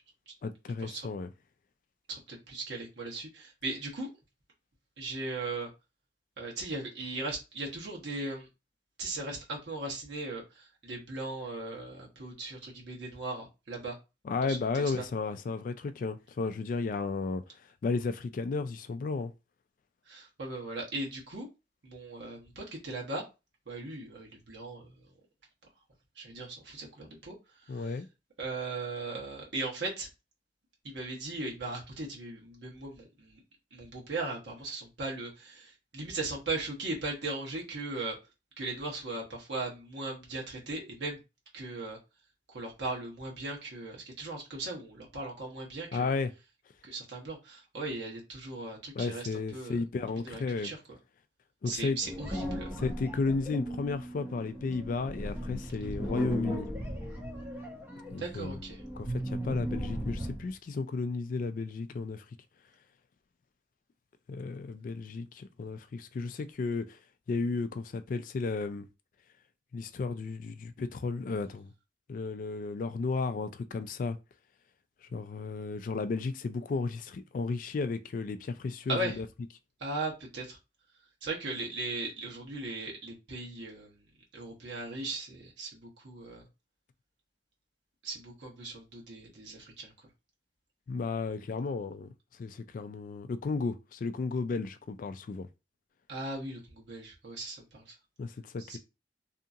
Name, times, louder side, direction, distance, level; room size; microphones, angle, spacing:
voice 1, 0.4-1.3 14.2-17.4 17.8-19.3 27.7-28.1 45.9-46.3 48.9-50.7 51.6-52.0 52.8-56.7 58.1-58.5 58.9-59.1 59.4-62.2 64.3-67.0 67.3-68.9 69.7-71.7 72.1-74.2 75.1-79.3 90.9-92.1 92.4-95.5 98.2-98.8, left 4 dB, 50° left, 0.3 m, -33 dB
voice 2, 2.1-4.1 5.0-5.7 6.4-8.5 9.0-14.0 14.4-15.0 20.1-21.5 21.8-23.2 23.7-25.0 26.2-27.4 27.8-27.9 28.4-30.1 30.8-33.4 33.7-38.2 38.6-41.2 41.5-42.0 42.5-46.1 46.8-49.8 50.2-50.8 51.7-52.7 58.2-58.8 78.9-79.2 79.8-80.6 81.2-83.9 84.3-86.4 88.0-89.9 96.1-97.9 98.6-98.8, right 2 dB, 90° right, 1.0 m, -38 dB
sound 1, 52.0-60.5, equal, 15° right, 0.8 m, -37 dB
2.8 x 2.4 x 2.6 m
head